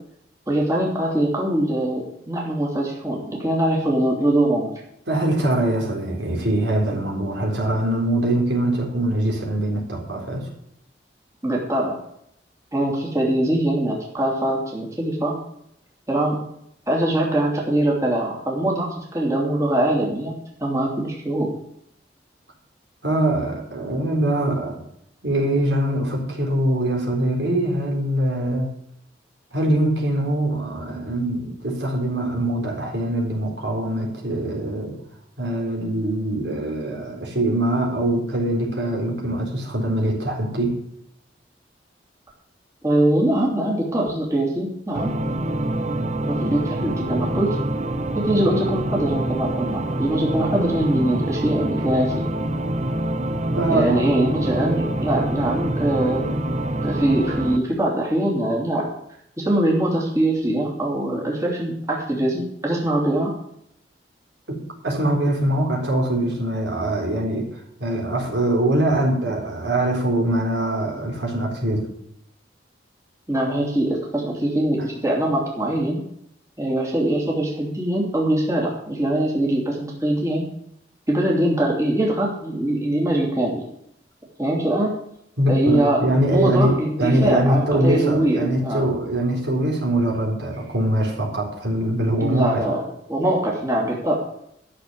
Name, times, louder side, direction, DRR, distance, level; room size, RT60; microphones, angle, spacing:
voice 1, 0.5-4.7 11.4-12.0 12.7-15.3 16.1-16.4 16.9-20.3 20.6-21.5 42.8-45.1 46.3-47.6 48.1-52.1 53.7-56.2 56.8-58.9 59.4-63.3 73.3-76.0 76.6-80.4 81.1-83.6 84.4-85.0 85.5-88.9 92.2-94.1, right 1 dB, 15° right, -2 dB, 2.7 m, -22 dB
voice 2, 5.1-10.5 23.0-24.8 25.2-28.7 29.5-34.9 35.4-40.8 53.5-54.0 64.5-71.9 85.4-92.6, right 1 dB, 75° right, 0 dB, 3.8 m, -23 dB
sound 1, 44.9-57.6, right 1 dB, 40° right, 0.8 m, -26 dB
12.5 x 6.7 x 7.3 m, 0.74 s
head